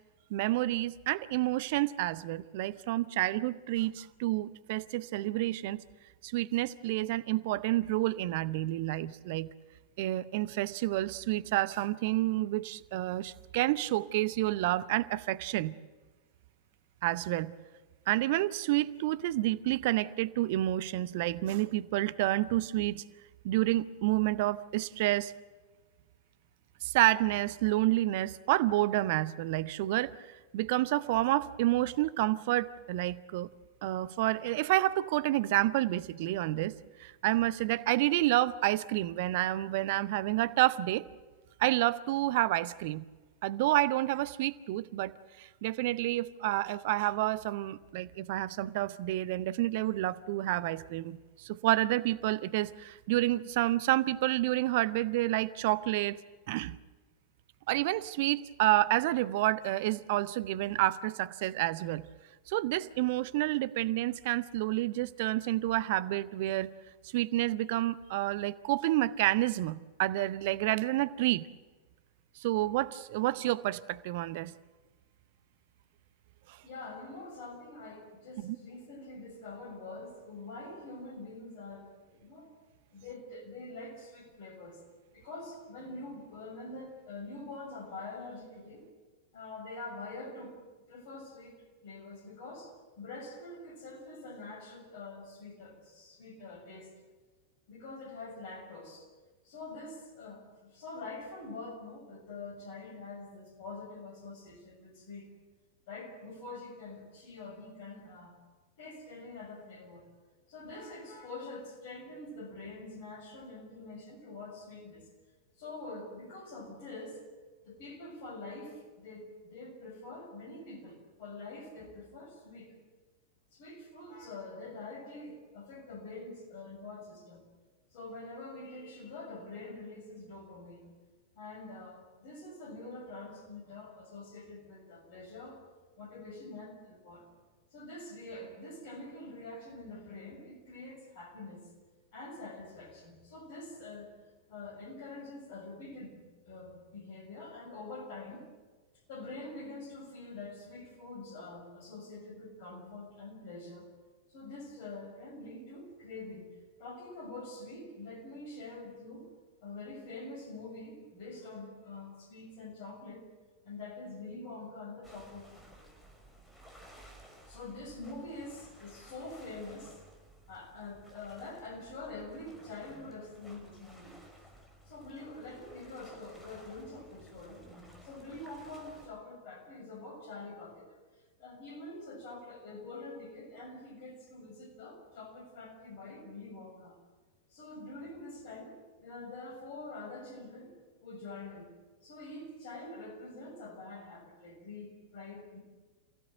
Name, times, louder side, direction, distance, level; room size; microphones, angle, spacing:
voice 1, 0.3-5.8 6.2-9.5 10.0-15.7 17.0-17.5 18.1-23.0 23.4-25.3 26.8-30.3 30.5-33.5 33.8-41.1 41.6-43.0 43.4-56.2 56.5-56.8 57.7-62.1 62.5-66.7 67.1-71.5 72.4-74.5 78.4-78.6, right 16 dB, 50° right, 0.6 m, -29 dB
voice 2, 76.6-82.5 82.9-84.8 85.1-88.9 89.3-90.6 90.9-96.9 97.7-99.1 99.4-105.3 105.9-108.4 108.8-110.1 110.5-115.1 115.6-117.2 117.6-122.7 123.5-127.4 127.9-130.9 131.3-135.6 136.0-137.3 137.7-141.7 142.1-144.1 144.5-148.5 149.1-153.9 154.3-156.5 156.8-159.3 159.6-163.3 163.6-165.9 167.5-170.0 170.5-174.2 174.9-180.9 181.4-187.0 187.5-188.7 189.0-190.7 191.0-191.7 192.0-195.6, left 2 dB, 50° left, 6.3 m, -45 dB
sound 1, 165.0-179.1, right 1 dB, 10° left, 5.4 m, -56 dB
27.5 x 16.5 x 8.0 m
figure-of-eight pair, 90°, 0 cm